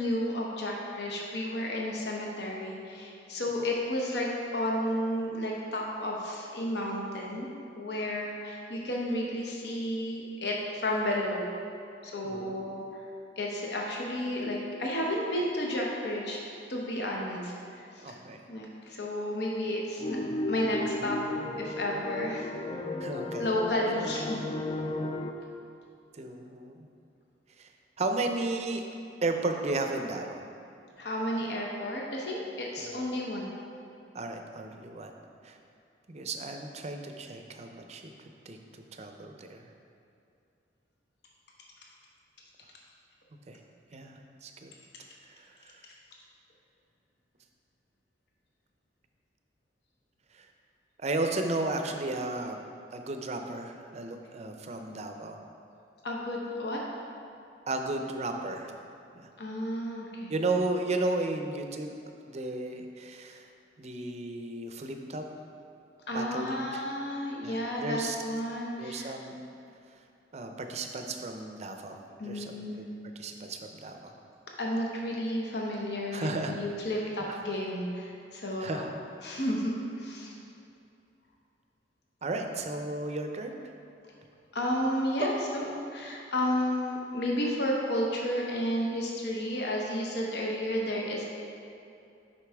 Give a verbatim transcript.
new of Jack Krish, we were in a cemetery. So it was like on like top of a mountain where you can really see it from below. Mm. So it's actually like I haven't been to Jack Ridge, to be honest. Okay. Like so maybe it's n- my next stop if ever Okay. locally. Two. How many airport do you have in Davao? How many airport? I think it's Yeah. only one. All right, only one. Because I'm trying to check how much it would take to travel there. Okay. Yeah, it's good. I also know actually uh, a good rapper uh, look uh, from Davao. A good what? A good rapper. Yeah. Ah, okay. You know, you know in YouTube the the flip top battle league. Ah, Yeah, yeah, that there's one. there's some uh, participants from Davao. There's some good Mm, participants from Davao. I'm not really familiar with the flip top game, so All right, so your turn. um yeah, so um maybe for culture and history, as you said earlier, there is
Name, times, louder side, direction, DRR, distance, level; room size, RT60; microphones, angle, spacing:
voice 1, 0.0-11.5 12.0-13.0 13.4-16.4 16.7-18.1 18.5-20.2 20.5-21.2 21.6-22.5 23.4-24.4 31.0-33.5 56.0-56.8 59.4-60.3 66.1-69.1 72.2-72.8 74.6-78.8 79.2-80.4 84.5-91.2, left 1 dB, 65° left, -2 dB, 0.9 m, -32 dB
voice 2, 12.2-12.7 18.0-18.4 23.0-23.5 26.1-26.9 27.6-27.7 28.0-28.8 29.2-30.4 32.8-32.9 34.1-35.1 35.4-35.6 36.1-38.1 38.5-38.6 38.9-39.7 43.5-43.6 43.9-44.7 45.3-45.8 50.3-50.5 51.0-52.6 52.9-55.4 57.7-58.7 59.2-59.3 60.3-62.0 62.3-63.5 63.8-65.2 66.1-66.8 67.4-68.2 68.8-69.4 70.3-72.0 72.2-72.8 73.2-74.1 76.1-76.6 78.6-78.9 79.3-79.4 82.2-83.7 85.2-85.3, right 2 dB, 40° right, 4 dB, 0.5 m, -34 dB
sound 1, 20.0-25.3, left 2 dB, 30° left, 0.3 m, -34 dB
8.1 x 5.5 x 3.4 m, 2.6 s
head